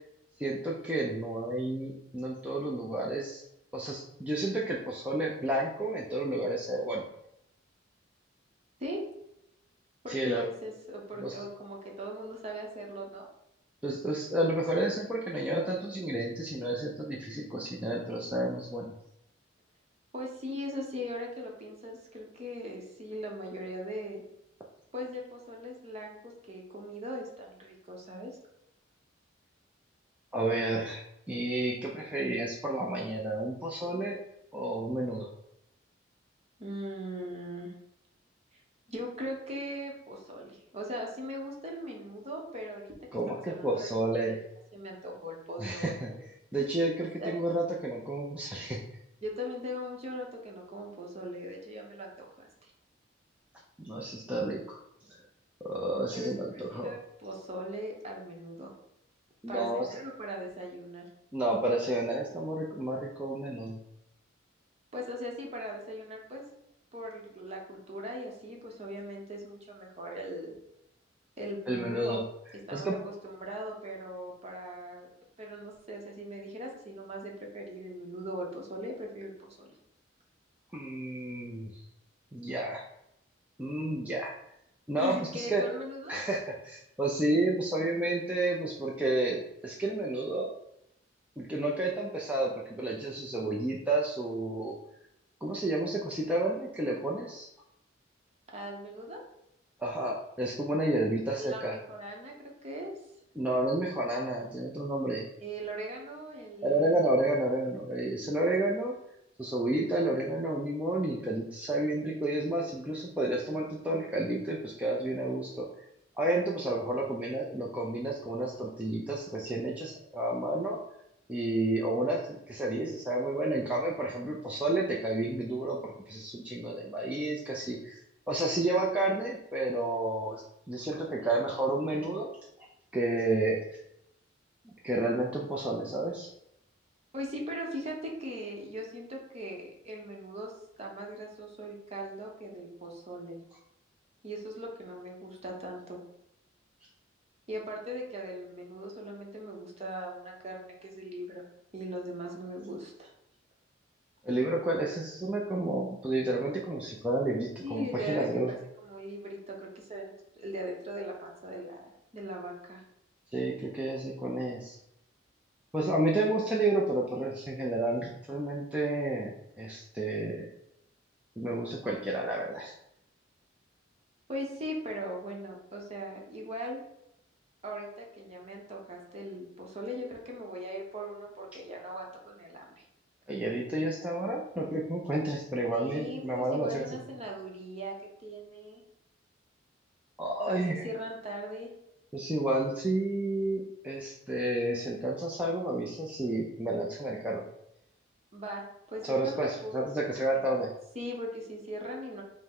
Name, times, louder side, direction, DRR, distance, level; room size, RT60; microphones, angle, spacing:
voice 1, 0.4-3.4 3.7-7.0 10.1-10.4 11.2-11.4 13.8-18.9 30.3-31.0 31.3-34.2 34.5-35.3 43.1-44.4 45.6-46.1 46.5-48.8 53.8-54.8 55.1-55.2 55.6-56.9 59.4-59.9 61.3-63.8 71.7-72.2 72.7-72.9 80.7-81.8 82.3-82.8 83.6-84.3 84.9-85.6 86.1-90.5 91.4-94.8 95.4-97.5 99.8-101.8 103.4-105.2 106.6-109.0 109.4-115.7 116.2-120.8 121.3-128.0 128.3-132.3 132.9-133.6 134.6-136.3 154.2-158.5 163.3-164.8 165.7-170.5 171.4-172.8 183.3-186.9 190.2-190.8 192.1-197.4 199.0-200.7, right 2 dB, 5° right, -4 dB, 0.4 m, -31 dB
voice 2, 10.0-13.3 20.1-24.2 24.9-28.3 36.6-37.7 38.9-44.4 44.7-46.2 47.2-47.4 49.2-52.7 56.1-58.7 59.5-61.0 64.9-66.4 66.9-70.6 71.4-72.2 72.7-75.1 75.4-79.7 84.9-86.2 98.5-99.2 101.3-102.3 102.6-102.9 105.4-107.0 137.1-140.5 140.8-143.4 144.2-146.0 147.5-151.5 151.7-153.1 157.6-162.8 174.3-176.8 177.6-182.8 185.7-187.9 188.2-188.8 190.5-191.7 198.3-198.6 198.9-199.9 200.3-200.6 200.9-202.2, equal, 35° right, 0 dB, 0.8 m, -39 dB
5.5 x 2.1 x 3.5 m, 0.79 s
head